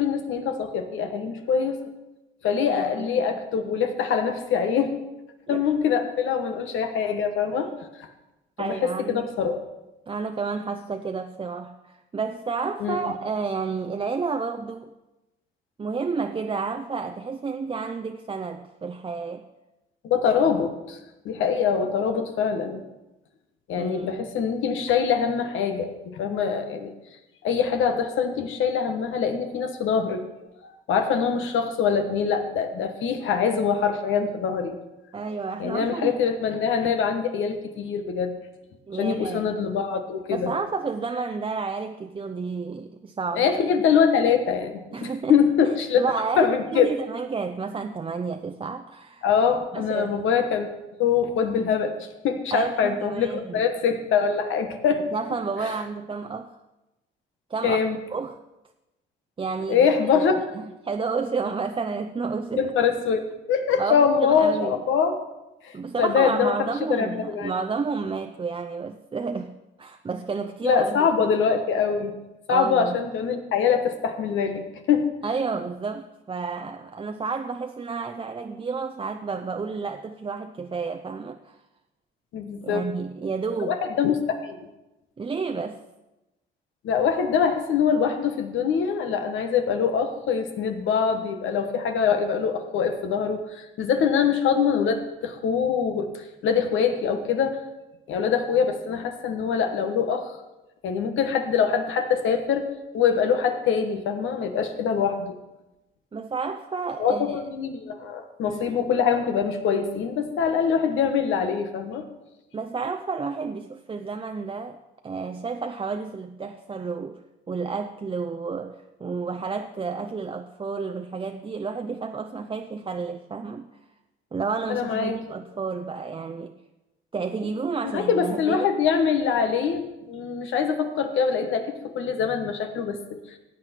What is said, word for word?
الناس نيتها صافيه في اهالي مش كويسه، فليه ليه اكتب وليه افتح على نفسي عين؟ ممكن اقفلها وما نقولش اي حاجه، فاهمه؟ فبحس ايوه، كده بصراحه. انا كمان حاسه كده بصراحه. بس عارفه امم آه يعني العيله برضو مهمه كده، عارفه تحس ان انت عندك سند في الحياه. ده ترابط، دي حقيقه، هو ترابط فعلا. يعني امم. بحس ان انت مش شايله هم حاجه، فاهمه يعني؟ اي حاجه هتحصل انت مش شايله همها، لان في ناس في ظهرك، وعارفه ان هو مش شخص ولا اتنين، لا ده, ده فيه عزوه حرفيا في ظهري. ايوه احنا يعني انا من الحاجات اصلا. اللي بتمناها ان يبقى عندي عيال كتير بجد، عشان يبقوا سند ياه. لبعض بس وكده. عارفه في الزمن ده العيال الكتير دي صعبه. عيال كتير ده اللي هو ثلاثه يعني. مش لا، لازم اكتر عيال من كتير دي كده. زمان كانت مثلا تمانية تسعة. اه انا عشرة. بابايا كان هو اخوات بالهبل. مش عارفه ايوه يجيبوا لك كمان. اختيارات سته ولا انت حاجه. عارفه بابايا عنده كام اخ؟ كام اخ كام؟ واخت؟ يعني ايه، احداشر؟ حداشر مثلا اتناشر. يا نهار اسود. ما اه شاء كتير الله ما شاء قوي. الله. لا بصراحة ده مع- ده ما حدش يقدر معظمهم يعمله معايا. معظمهم ماتوا يعني، بس بس كانوا كتير لا قوي. صعبة دلوقتي قوي، صعبة اه. عشان كمان الحياة لا تستحمل ذلك. ايوه بالظبط، فانا ساعات بحس ان انا عايزة عيلة كبيرة، وساعات ب- بقول لا، طفل واحد كفاية، فاهمة؟ بالظبط. يعني يا بس دوب. واحد ده مستحيل. ليه بس؟ لا واحد ده بحس ان هو لوحده في الدنيا، لا انا عايزه يبقى له اخ يسند بعض، يبقى لو في حاجه يبقى له اخ واقف في ظهره. بالذات ان انا مش هضمن ولاد اخوه، ولاد اخواتي او كده، يعني ولاد اخويا، بس انا حاسه ان هو لا لو له اخ، يعني ممكن حد لو حد حتى سافر ويبقى له حد تاني، فاهمه؟ ما يبقاش كده لوحده. بس عارفة هو طبعا آه، بيجي نصيبه وكل حاجه ممكن يبقى مش كويسين، بس على الاقل الواحد بيعمل اللي عليه، فاهمه؟ بس عارفة الواحد بيشوف في الزمن ده، آه، شايفة الحوادث اللي بتحصل و- والقتل و- وحالات قتل الأطفال والحاجات دي، الواحد بيخاف أصلا، خايف يخلف، فاهمة؟ لو أنا مش انا عايزة أجيب معاكي، أطفال بقى يعني، ت- تجيبوهم عشان معاكي بس الواحد يجهزوا. يعمل اللي عليه. مش عايزه افكر كده، لان اكيد في كل زمن مشاكله، بس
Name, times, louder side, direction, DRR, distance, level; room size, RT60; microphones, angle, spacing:
voice 1, 0.0-1.8 2.4-5.0 5.5-7.7 8.6-9.6 12.8-13.1 20.0-21.0 21.2-22.8 23.7-26.9 27.4-30.2 30.6-34.8 35.6-38.3 38.9-40.5 43.4-46.0 46.4-46.9 49.2-51.9 52.2-55.0 55.6-55.7 57.6-58.0 59.7-60.3 62.6-65.1 65.6-67.5 70.6-72.1 72.5-75.1 82.3-82.9 83.7-84.6 86.8-96.1 96.4-97.6 98.1-100.3 100.8-105.4 107.0-112.0 124.7-125.2 127.9-133.2, left 6 dB, 80° left, 6 dB, 1.3 m, -24 dB
voice 2, 2.7-3.3 5.5-5.6 8.6-9.3 10.1-14.9 15.8-19.5 23.8-24.4 35.1-36.2 38.9-39.5 40.3-43.5 44.9-45.4 45.9-49.3 49.7-50.2 52.5-53.6 55.1-56.6 57.5-57.8 58.1-58.4 59.4-62.6 63.8-64.8 65.7-71.3 72.5-73.0 75.2-81.6 82.6-83.8 85.2-85.8 106.1-107.4 108.4-108.6 112.5-117.2 117.5-123.7 124.3-126.5 127.1-128.8, right 4 dB, 25° right, 5 dB, 0.6 m, -31 dB
15.5 x 8.5 x 4.4 m, 1.0 s
cardioid pair, 90°, 20 cm